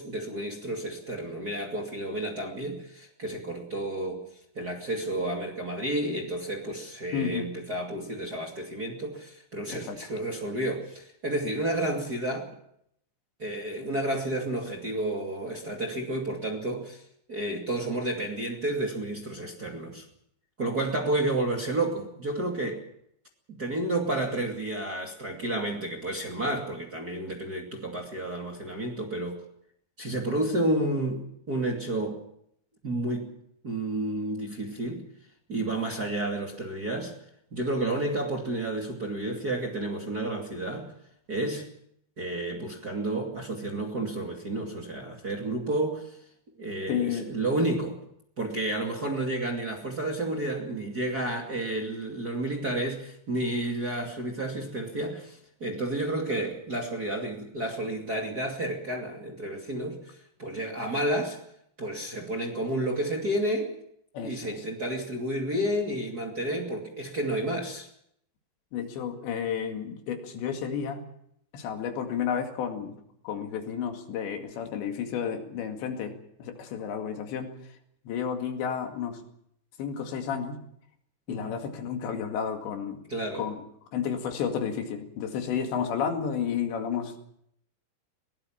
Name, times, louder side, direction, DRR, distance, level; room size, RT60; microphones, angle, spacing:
voice 1, 0.0-4.2 4.5-12.5 13.4-17.0 17.3-20.0 20.6-22.8 23.5-29.4 30.0-32.2 32.8-33.3 33.6-35.1 35.5-37.1 37.5-40.9 41.3-41.7 42.2-46.2 46.6-48.0 48.4-61.4 61.8-63.7 64.2-67.9 81.3-81.5 83.1-83.5, right 1 dB, 30° right, 0 dB, 2.1 m, -31 dB
voice 2, 7.1-7.5 9.7-10.0 46.9-47.2 64.1-64.5 68.7-71.1 71.5-73.0 73.2-76.1 76.4-77.5 78.1-79.2 79.8-80.6 81.3-83.0 83.4-83.6 83.9-87.2, left 7 dB, 80° left, 5 dB, 4.4 m, -31 dB
22.5 x 18.5 x 7.3 m, 0.72 s
omnidirectional pair, 5.0 m